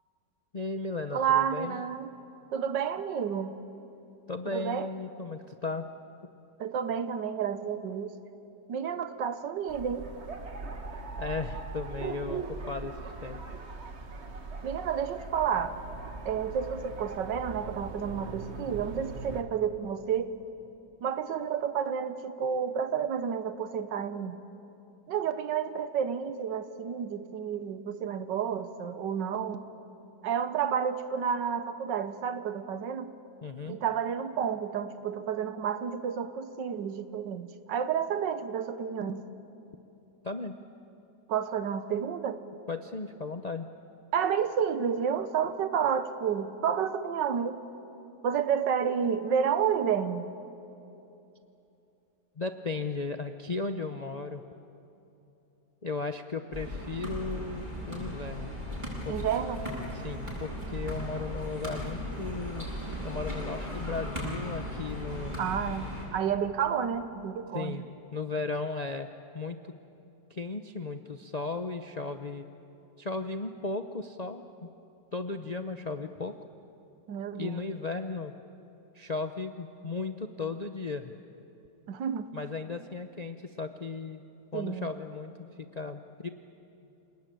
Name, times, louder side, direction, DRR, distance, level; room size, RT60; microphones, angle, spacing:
voice 1, 0.5-1.8 4.3-5.9 11.2-12.9 13.2-13.4 33.4-33.8 40.2-40.5 42.7-43.7 52.4-54.4 55.8-58.6 59.1-59.2 59.9-62.7 63.0-65.4 67.5-67.8 68.1-69.1 69.3-69.7 70.3-72.5 73.0-74.7 75.1-76.4 77.3-78.3 78.9-81.1 82.3-84.2 84.5-86.3, left 3 dB, 60° left, 7 dB, 0.4 m, -36 dB
voice 2, 1.1-2.1 2.5-3.6 4.4-4.9 6.6-8.2 8.7-10.1 14.6-15.8 16.2-20.3 21.0-24.4 25.1-29.6 30.2-33.1 33.6-39.2 41.3-42.4 44.1-47.6 48.2-50.3 59.1-59.7 65.4-67.9 77.1-77.6 81.9-82.3 84.5-84.9, right 7 dB, 85° right, 11 dB, 1.7 m, -30 dB
sound 1, 9.7-19.4, right 3 dB, 40° right, 1.7 m, -40 dB
sound 2, 56.5-66.1, equal, 15° right, 8.2 m, -37 dB
28.0 x 19.0 x 9.0 m, 2.9 s
omnidirectional pair, 1.9 m